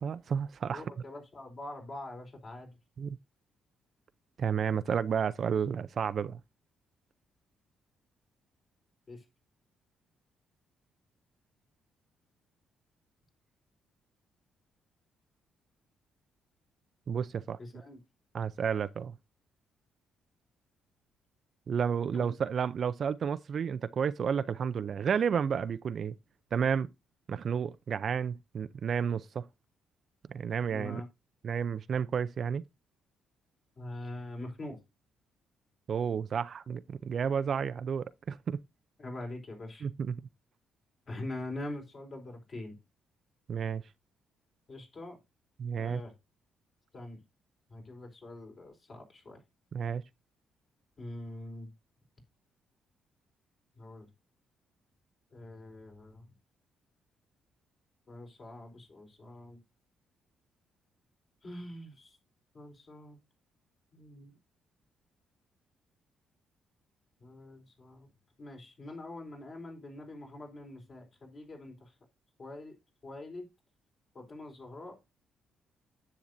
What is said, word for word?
آه، صح صح. دورك يا باشا، أربعة أربعة يا باشا، تعادل. تمام، اسالك بقى سؤال صعب بقى. اسأل. بص يا صاحبي، اسأل. هسالك اهو. لو لو س... لو لو سالت مصري انت كويس وقال لك الحمد لله، غالبا بقى بيكون ايه؟ تمام، مخنوق، جعان، ن- نايم نصه، يعني نايم يعني تمام. نايم مش نايم كويس يعني. آه مخنوق. اوه صح، جابه صحيحه، دورك. عيب عليك يا باشا. احنا نعمل السؤال ده بدرجتين. ماشي. قشطة. ماشي. آه استنى، هجيب لك سؤال صعب شوية. ماشي. مم، هقول لك. آه سؤال صعب، سؤال صعب. سؤال صعب. سؤال صعب. ماشي. من أول من آمن بالنبي محمد من النساء؟ خديجة بنت خ- خويلد خويلد، فاطمة الزهراء،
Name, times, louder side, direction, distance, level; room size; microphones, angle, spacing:
voice 1, 0.0-0.8 3.0-3.2 4.4-6.4 17.1-17.6 18.3-19.1 21.7-26.1 26.5-26.9 27.3-29.4 30.3-31.0 31.4-32.6 35.9-38.6 39.8-40.3 43.5-43.8 45.6-46.0 49.7-50.0, right 7 dB, 55° right, 0.5 m, -31 dB
voice 2, 0.7-2.8 9.1-9.2 17.6-18.0 22.1-22.4 30.7-31.1 33.8-34.8 39.0-39.8 41.1-42.8 44.7-45.2 45.8-46.1 46.9-47.2 47.7-49.4 51.0-51.7 53.8-54.1 55.3-56.3 58.1-59.6 61.4-62.2 62.5-63.2 63.9-64.4 67.2-68.1 68.4-71.9 72.4-72.8 73.0-73.5 74.1-75.1, left 1 dB, 40° left, 4.2 m, -44 dB
10.5 x 7.9 x 2.7 m
cardioid pair, 90°, 0 cm